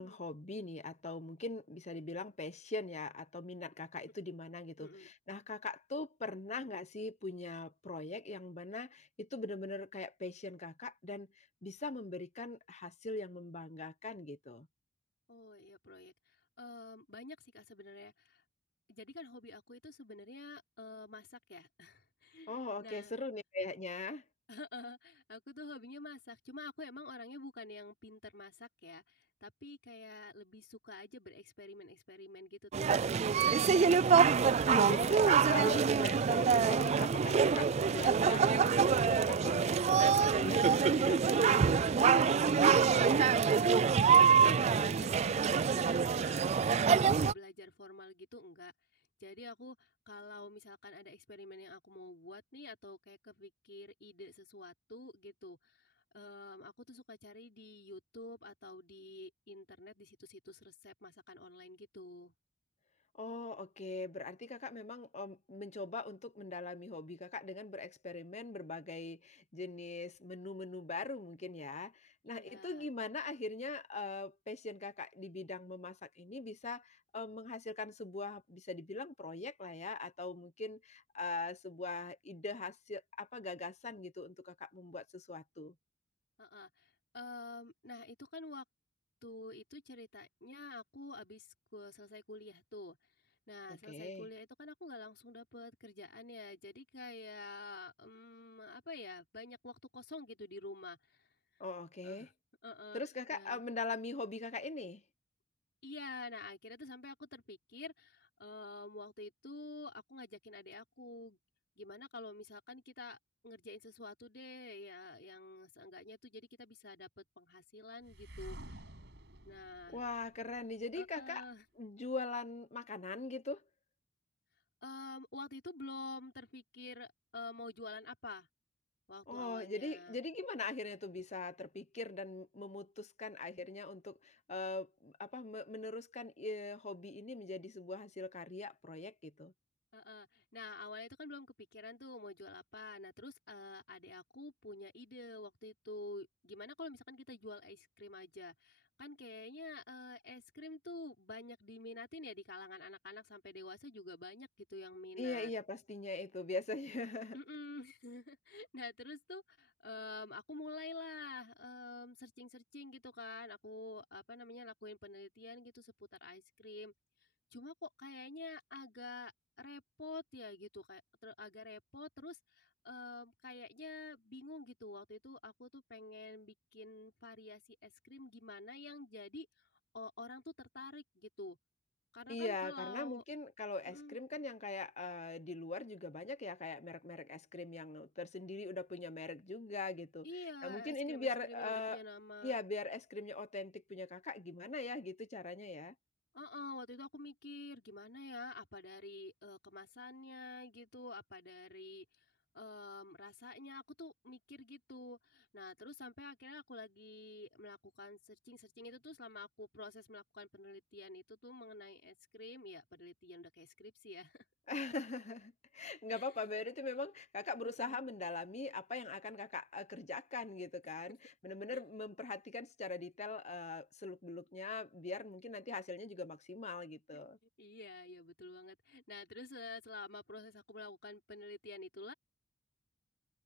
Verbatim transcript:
hobi nih atau mungkin bisa dibilang passion ya atau minat Kakak itu di mana gitu. Mhm. Nah Kakak tuh pernah nggak sih punya proyek yang mana itu bener-bener kayak passion Kakak dan bisa memberikan hasil yang membanggakan gitu? Oh iya proyek, mmm, banyak sih Kak sebenarnya. Jadi kan hobi aku itu sebenarnya, eee, masak ya. Oh oke Nah seru nih kayaknya. heeh, aku tuh hobinya masak, cuma aku emang orangnya bukan yang pinter masak ya, tapi kayak lebih suka aja bereksperimen-eksperimen gitu terus Essayez le pas, vous faites vous avez le génie au bout belajar formal gitu enggak. Jadi aku kalau misalkan ada eksperimen yang aku mau buat nih atau kayak kepikir ide sesuatu gitu, mmm, aku tuh suka cari di YouTube atau di internet, di situs-situs resep masakan online gitu. Oh, oke. Berarti Kakak memang, mmm, mencoba untuk mendalami hobi Kakak dengan bereksperimen berbagai jenis menu-menu baru mungkin ya. Nah, itu Iya. gimana akhirnya, eee, passion Kakak di bidang memasak ini bisa, eee, menghasilkan sebuah bisa dibilang proyek lah ya, atau mungkin, eee, sebuah ide hasil apa, gagasan gitu untuk Kakak membuat sesuatu? Heeh, mmm, nah itu kan waktu itu ceritanya aku habis ku selesai kuliah tuh. Nah selesai Oke. kuliah itu kan aku nggak langsung dapet kerjaan ya, jadi kayak, mmm, apa ya, banyak waktu kosong gitu di rumah. Oh, Eh, oke. heeh, Terus Kakak, eee, nah mendalami hobi Kakak ini? iya, nah akhirnya tuh sampai aku terpikir, mmm, waktu itu aku ngajakin adik aku, "Gimana kalau misalkan kita ngerjain sesuatu deh ya yang seenggaknya tuh jadi kita bisa dapet penghasilan," gitu. Nah Wah, keren nih. Jadi Kakak heeh, jualan makanan gitu? mmm, waktu itu belum terpikir, eee, mau jualan apa, waktu Oh, jadi awalnya. jadi gimana akhirnya tuh bisa terpikir dan memutuskan akhirnya untuk, eee, apa, me meneruskan, eee, hobi ini menjadi sebuah hasil karya, proyek gitu? Heeh. Nah, awalnya itu kan belum kepikiran tuh mau jual apa. Nah, terus, eee, adik aku punya ide waktu itu, "Gimana kalau misalkan kita jual es krim aja? Kan kayaknya, eee, es krim tuh banyak diminatin ya di kalangan anak-anak sampai dewasa juga banyak gitu yang Iya minat." iya, pastinya itu biasanya. Mhm. Nah, terus tuh, mmm, aku mulailah, mmm, searching-searching gitu kan, aku, apa namanya, lakuin penelitian gitu seputar ice cream. Cuma kok kayaknya agak repot ya gitu, kayak ter agak repot terus, mmm, kayaknya bingung gitu. Waktu itu aku tuh pengen bikin variasi es krim gimana yang jadi, o orang tuh tertarik gitu. Karena kan Iya, karena kalau mungkin kalau es mhm, krim kan yang kayak, eee, di luar juga banyak ya, kayak merek-merek es krim yang tersendiri udah punya merek juga gitu. iya, Nah mungkin es ini biar, krim-es krim yang udah eee punya nama. iya biar es krimnya otentik punya Kakak gimana ya gitu caranya ya? Heeh, waktu itu aku mikir, gimana ya, apa dari, eee, kemasannya gitu, apa dari, mmm, rasanya, aku tuh mikir gitu. Nah, terus sampai akhirnya aku lagi melakukan searching-searching itu tuh selama aku proses melakukan penelitian itu tuh mengenai es krim, ya penelitian udah kayak skripsi ya. Nggak apa-apa, berarti memang Kakak berusaha Mhm, mendalami apa yang akan Kakak, eee, kerjakan gitu kan. Bener-bener memperhatikan secara detail, eee, seluk-beluknya biar mungkin nanti hasilnya juga maksimal gitu. iya iya betul banget. Nah terus, eee, selama proses aku melakukan penelitian itulah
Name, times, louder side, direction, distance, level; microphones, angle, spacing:
voice 1, 0.0-14.7 22.5-24.2 34.7-43.6 63.1-85.7 93.7-94.3 101.6-102.3 102.9-105.0 119.9-121.4 121.8-123.6 129.3-139.5 155.2-157.4 182.3-190.3 190.6-192.0 192.4-195.9 214.7-227.4, left 3 dB, 40° left, 1.0 m, -42 dB
voice 2, 4.8-5.1 15.3-16.1 16.6-18.4 18.9-23.2 24.5-34.2 34.8-35.4 44.0-48.7 49.2-62.3 72.3-72.9 86.4-88.6 89.2-91.5 91.7-93.0 93.5-101.0 102.0-102.3 102.6-103.0 103.3-103.6 105.8-111.4 111.8-113.2 113.4-118.8 119.4-120.0 121.0-121.6 124.8-128.5 129.1-130.2 139.9-155.5 157.3-165.9 166.2-166.9 167.5-169.3 169.6-179.5 179.9-181.6 182.1-183.2 183.9-184.2 190.2-192.5 196.3-202.0 202.5-214.4 216.1-216.2 217.6-218.0 221.7-221.8 227.1-227.2 227.6-232.1, left 3 dB, 60° left, 5.5 m, -49 dB
sound 1, 32.7-47.3, right 6 dB, 35° right, 0.3 m, -26 dB
sound 2, 118.0-121.0, right 1 dB, 65° right, 6.8 m, -51 dB
head